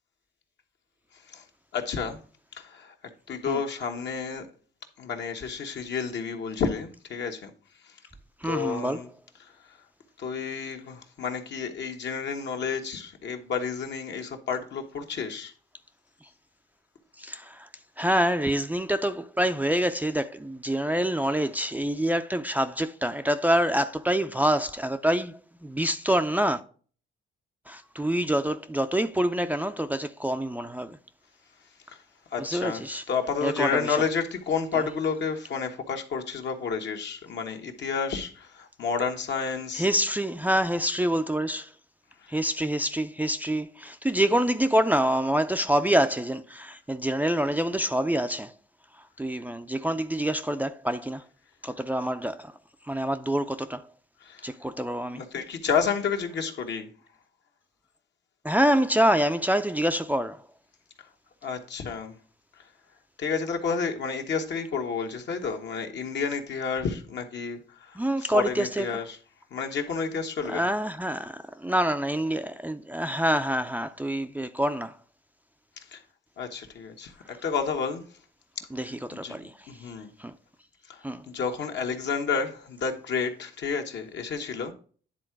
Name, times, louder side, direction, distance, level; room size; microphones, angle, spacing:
voice 1, 1.7-2.2 2.5-2.9 3.3-4.5 5.0-7.5 7.8-8.0 8.4-9.1 9.4-9.8 10.2-15.5 31.9-32.0 32.3-39.9 42.2-42.4 54.2-54.5 55.2-56.9 61.4-62.2 62.6-62.7 63.2-69.2 69.5-70.7 75.8-76.0 76.4-78.0 78.6-79.4 79.7-80.1 80.9-84.7, left 5 dB, 65° left, 1.5 m, -31 dB
voice 2, 8.4-9.0 17.2-17.7 18.0-26.6 27.7-31.0 32.4-33.0 33.4-34.0 34.7-34.8 39.8-41.7 42.3-48.5 49.2-51.2 51.6-52.5 52.9-53.8 54.4-55.2 58.4-60.4 68.0-68.9 70.5-75.0 78.7-79.5 80.2-80.3 81.0-81.2, right 1 dB, 10° right, 0.5 m, -26 dB
10.0 x 3.8 x 4.6 m
cardioid pair, 90°, 20 cm